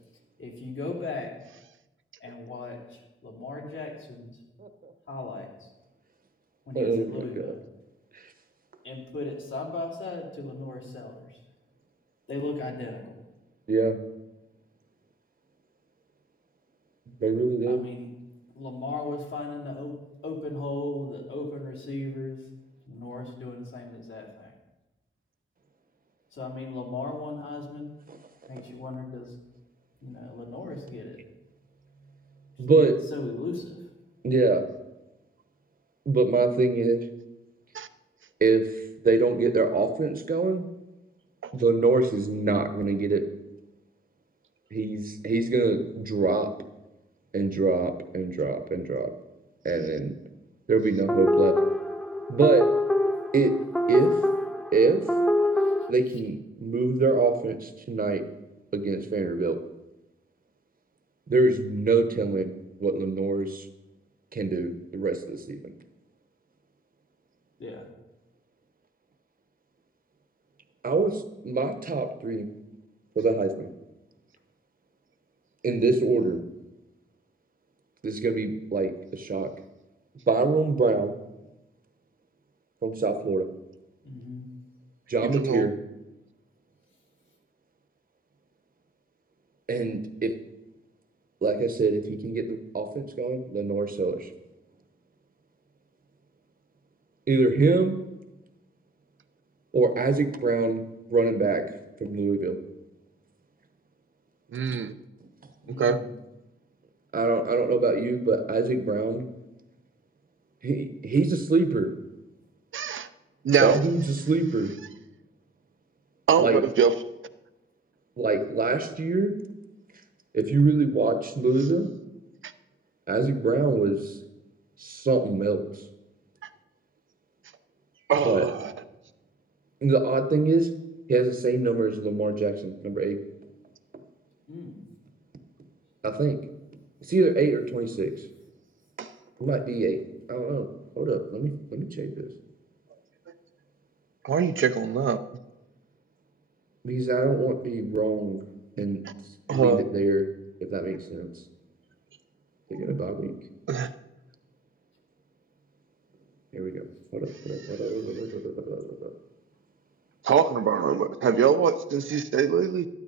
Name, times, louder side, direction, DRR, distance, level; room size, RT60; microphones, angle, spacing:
voice 1, 0.4-1.3 2.2-4.4 5.1-5.7 6.7-7.6 8.8-11.4 12.3-13.2 17.6-18.1 18.5-20.0 20.2-22.5 22.9-24.5 26.3-27.9 28.5-29.4 30.0-31.2 31.9-33.9 55.6-55.9 67.6-67.9 84.0-84.5 105.6-106.1 134.5-134.8, left 2 dB, 75° left, -1 dB, 3.1 m, -37 dB
voice 2, 4.6-4.9 6.7-7.5 8.1-8.2 13.7-14.0 17.2-17.9 32.6-33.0 34.2-34.7 36.1-37.0 38.4-40.7 41.5-43.2 44.7-46.5 47.3-49.1 49.6-50.1 50.7-51.6 52.3-52.7 53.3-53.6 53.9-54.2 54.7-55.0 55.9-58.2 58.7-59.6 61.3-62.5 62.8-63.7 64.3-65.7 70.8-72.5 73.2-73.7 75.6-76.4 78.0-79.5 80.3-81.1 82.8-83.5 85.1-85.7 89.7-90.3 91.4-94.3 97.3-98.0 99.7-100.8 101.1-101.6 102.0-102.6 104.7-104.8 107.1-109.3 110.6-111.9 113.6-114.8 116.4-116.6 118.2-119.4 120.3-121.9 123.1-124.2 124.8-125.8 128.2-128.4 129.8-130.7 131.1-133.2 136.0-136.4 137.0-138.1 139.4-140.0 140.3-140.7 141.0-142.3 146.8-148.4 148.8-149.0 149.5-150.3 150.6-151.3 152.7-153.3 156.5-156.9 157.1-159.1, right 3 dB, 45° right, 9 dB, 1.0 m, -25 dB
sound 1, 51.1-55.9, left 1 dB, 5° left, 0.5 m, -25 dB
voice 3, 85.4-85.7 104.5-104.9 105.8-106.0 112.7-113.1 113.4-113.8 116.3-116.9 128.1-128.7 139.0-139.1 144.2-145.2 149.5-149.8 153.7-153.9 160.2-162.9, right 7 dB, 80° right, 12 dB, 0.6 m, -23 dB
13.0 x 12.0 x 4.1 m, 0.96 s
wide cardioid pair, 155°, 20 cm